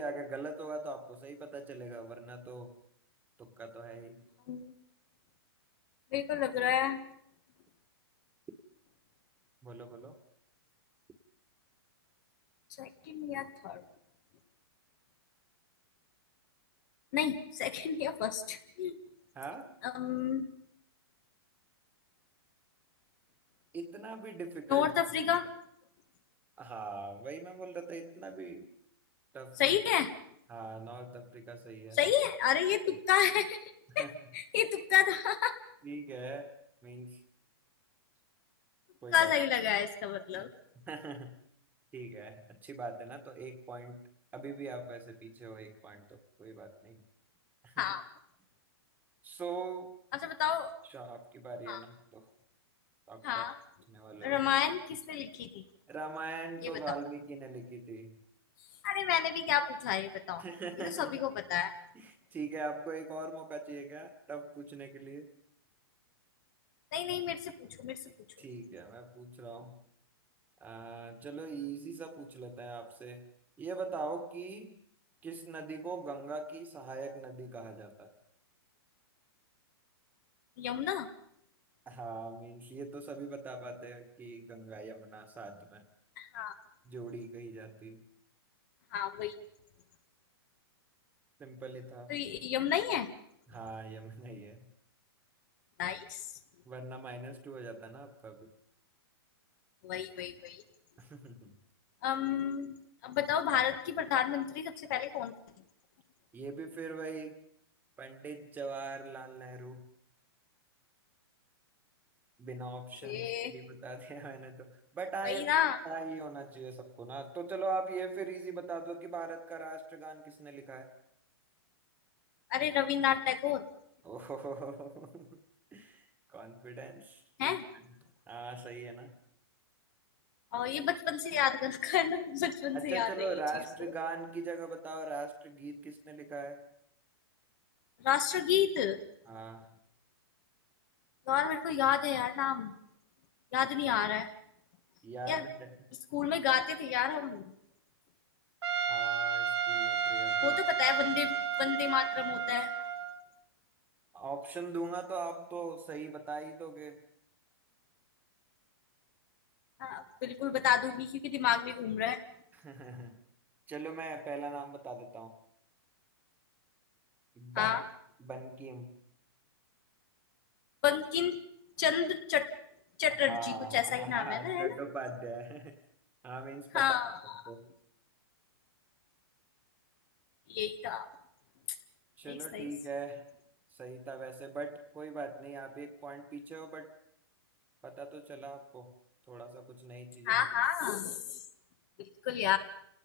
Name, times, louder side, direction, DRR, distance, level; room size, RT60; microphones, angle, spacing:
voice 1, 0.0-2.8 3.4-4.2 9.6-10.2 19.4-19.7 23.7-24.9 26.6-28.7 29.3-29.7 30.5-32.0 33.9-34.2 35.8-37.2 39.0-39.3 40.3-40.5 40.9-41.4 41.9-44.0 44.3-47.0 47.6-47.9 49.2-49.9 50.8-52.2 53.1-53.4 53.9-54.4 55.9-58.2 60.4-61.2 61.9-65.3 68.4-69.8 70.6-73.3 73.6-74.8 75.2-78.1 81.9-85.9 86.9-88.0 91.4-92.2 93.5-94.7 96.7-98.5 101.0-101.6 106.3-107.4 108.0-109.9 112.4-115.5 115.8-120.9 124.0-125.3 125.7-127.9 128.3-129.2 132.7-136.6 139.3-139.7 145.0-145.8 148.9-150.6 154.1-157.0 162.5-163.2 163.7-165.4 167.4-167.8 168.2-169.0 173.3-175.8 176.2-176.9 177.5-177.7 182.2-183.3 183.7-186.9 187.8-188.9 189.3-190.5, right 3 dB, 15° right, 8 dB, 2.0 m, -42 dB
voice 2, 6.1-7.0 12.8-13.8 17.1-19.0 19.8-20.5 24.7-25.5 29.6-30.1 32.0-33.6 34.0-34.1 34.3-35.5 39.1-40.5 47.8-48.0 50.1-50.7 51.7-51.8 53.2-53.6 54.2-55.6 56.6-56.9 58.8-60.4 60.8-61.7 66.9-68.0 80.6-81.1 86.2-86.6 88.9-89.4 92.1-93.1 95.8-96.2 99.8-100.6 102.0-102.8 103.0-105.3 113.0-113.5 115.2-115.8 122.5-123.7 127.4-127.6 130.5-133.3 133.8-133.9 138.0-139.0 141.3-142.7 143.5-144.3 145.3-145.4 146.1-147.4 150.4-152.7 159.8-162.2 167.6-167.8 170.8-171.4 171.8-172.5 173.0-174.8 176.7-177.2 180.5-181.1 182.3-182.7 190.3-191.2 192.2-192.6, left 10 dB, 45° left, 8 dB, 2.0 m, -31 dB
Trumpet, 148.6-153.2, right 8 dB, 90° right, 2.2 m, -32 dB
29.5 x 19.0 x 5.4 m, 0.70 s
hypercardioid pair, 150°, 14 cm